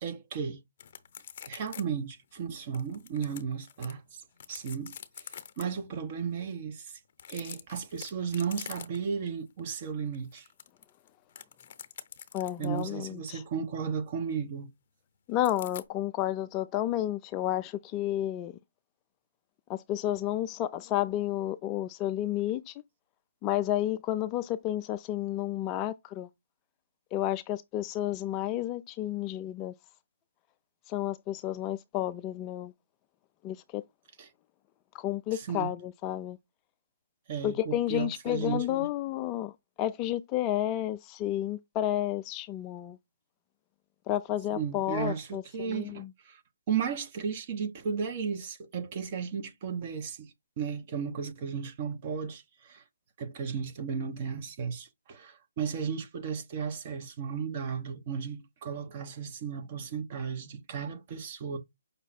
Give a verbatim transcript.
é que realmente funciona em algumas partes, sim, mas o problema é esse, é as pessoas não saberem o seu limite. É, Eu não sei se você realmente. concorda comigo. Não, eu concordo totalmente. Eu acho que as pessoas não só sabem o, o seu limite, mas aí quando você pensa assim num macro, eu acho que as pessoas mais atingidas são as pessoas mais pobres, meu. Isso que é Sim, complicado, sabe? é, Porque o tem pior que gente se a gente pegando F G T S, empréstimo, pra fazer sim, eu acho aposta, que assim. o mais triste de tudo é isso, é porque se a gente pudesse, né, que é uma coisa que a gente não pode, até porque a gente também não tem acesso, mas se a gente pudesse ter acesso a um dado onde colocasse assim a porcentagem de cada pessoa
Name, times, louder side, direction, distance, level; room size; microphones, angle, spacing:
voice 1, 0.0-0.6 1.5-4.0 4.5-4.9 5.6-7.0 7.3-10.5 12.6-14.7 34.2-34.3 35.3-35.7 37.3-38.9 44.5-46.4 46.7-52.8 53.2-61.6, right 6 dB, 40° right, 1.0 m, -34 dB
sound 1, 0.8-1.8 2.1-2.2 2.7-3.9 4.3-5.6 7.1-9.2 9.6-9.8 10.1-12.9 15.4-15.9, left 8 dB, 45° left, 0.8 m, -45 dB
voice 2, 12.3-13.4 15.3-18.6 19.7-22.7 23.4-26.3 27.1-29.7 30.9-32.7 33.4-33.8 34.9-36.4 37.4-39.5 39.8-43.0 44.1-46.1, left 13 dB, 25° left, 0.3 m, -31 dB
5.5 x 2.2 x 4.2 m
figure-of-eight pair, 140°, 0 cm